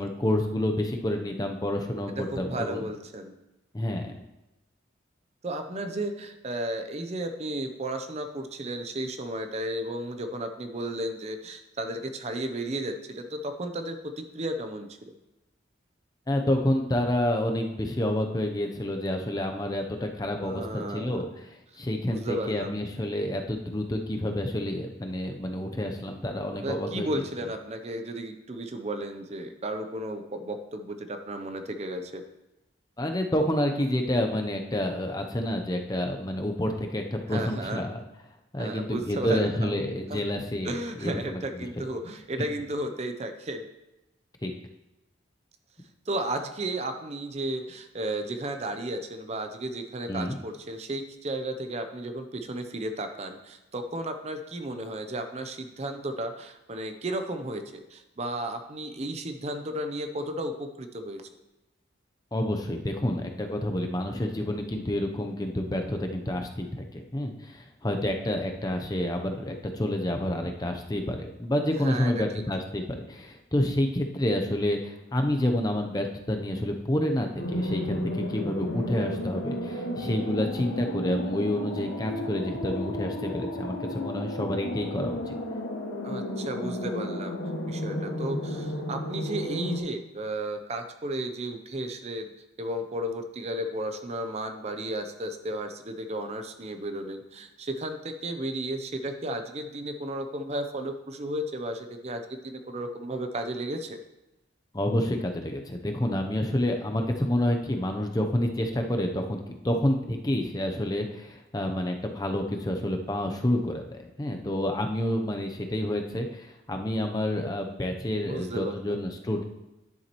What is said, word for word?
কোর্সগুলো বেশি করে নিতাম, পড়াশোনাও এটা খুব করতাম ভালো এবং বলছেন। হ্যাঁ। তো আপনার যে অ্যা এই যে আপনি পড়াশোনা করছিলেন সেই সময়টায় এবং যখন আপনি বললেন যে তাদেরকে ছাড়িয়ে বেরিয়ে যাচ্ছিলেন, তো তখন তাদের প্রতিক্রিয়া কেমন ছিল? হ্যাঁ, তখন তারা অনেক বেশি অবাক হয়ে গিয়েছিল যে আসলে আমার এতটা খারাপ আ অবস্থা ছিল। সেইখান বুঝতে থেকে পারলাম। আমি আসলে এত দ্রুত কিভাবে আসলে মানে মানে উঠে আসলাম তারা অনেক না অবাক কি হয়ে গিয়েছিল। বলছিলেন আপনাকে যদি একটু কিছু বলেন যে কারোর কোনো ব বক্তব্য যেটা আপনার মনে থেকে গেছে? মানে তখন আরকি যেটা মানে একটা আ আছে না যে একটা মানে উপর থেকে একটা হ্যাঁ, প্রশংসা হ্যাঁ। আ হ্যাঁ, কিন্তু বুঝতে ভেতরে পারলাম। আসলে জেলাসি এরকম এটা একটা কিন্তু বিষয়। এটা কিন্তু হতেই থাকে। ঠিক। তো আজকে আপনি যে অ্যা যেখানে দাঁড়িয়ে আছেন বা আজকে যেখানে হুম। কাজ করছেন, সেই জায়গা থেকে আপনি যখন পেছনে ফিরে তাকান, তখন আপনার কি মনে হয় যে আপনার সিদ্ধান্তটা মানে কিরকম হয়েছে? বা আপনি এই সিদ্ধান্তটা নিয়ে কতটা উপকৃত হয়েছেন? অবশ্যই। দেখুন একটা কথা বলি, মানুষের জীবনে কিন্তু এরকম কিন্তু ব্যর্থতা কিন্তু আসতেই থাকে। হ্যাঁ? হয়তো একটা একটা আসে, আবার একটা চলে যায়, আবার আরেকটা আসতেই পারে। বা যেকোনো হ্যাঁ, সময় এটা ঠিক। ব্যর্থতা আসতেই পারে। তো সেই ক্ষেত্রে আসলে আমি যেমন আমার ব্যর্থতা নিয়ে আসলে পড়ে না থেকে সেইখান থেকে কিভাবে উঠে আসতে হবে, সেইগুলা চিন্তা করে এবং ওই অনুযায়ী কাজ করে যেহেতু আমি উঠে আসতে পেরেছি, আমার কাছে মনে হয় সবার এইটাই করা উচিত। আচ্ছা বুঝতে পারলাম বিষয়টা। তো আপনি যে এই যে আ কাজ করে যে উঠে এসলেন এবং পরবর্তীকালে পড়াশোনার মান বাড়িয়ে আস্তে, আস্তে ভার্সিটি থেকে অনার্স নিয়ে বেরোলেন। সেখান থেকে বেরিয়ে সেটা কি আজকের দিনে কোন রকমভাবে ফলপ্রসূ হয়েছে বা সেটা কি আজকের দিনে কোন রকমভাবে কাজে লেগেছে? অবশ্যই কাজে লেগেছে। দেখুন আমি আসলে আমার কাছে মনে হয় কি মানুষ যখনই চেষ্টা করে তখন কি তখন থেকেই সে আসলে আ মানে একটা ভালো কিছু আসলে পাওয়া শুরু করে দেয়। হ্যাঁ? তো আমিও মানে সেটাই হয়েছে। আমি আমার আ ব্যাচের বুঝতে পারলাম। যতজন স্টুড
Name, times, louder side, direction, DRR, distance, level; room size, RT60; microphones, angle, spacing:
voice 1, 0.0-2.9 3.7-4.2 16.3-27.2 33.0-38.0 38.5-41.4 44.4-44.5 50.1-50.4 62.3-85.4 104.7-109.4 109.6-119.4, left 1 dB, 20° left, 4 dB, 0.6 m, -29 dB
voice 2, 2.2-3.3 5.4-15.1 20.4-21.2 22.1-22.8 26.6-32.2 37.3-37.8 38.6-39.8 40.1-40.2 40.6-43.7 46.1-57.6 57.9-61.3 71.8-72.4 86.0-87.4 87.7-92.3 92.6-104.0 118.2-119.0, right 1 dB, 35° right, 7 dB, 0.6 m, -34 dB
sound 1, 77.4-89.8, left 1 dB, 75° left, 1.5 m, -33 dB
10.5 x 7.1 x 3.0 m, 0.97 s
head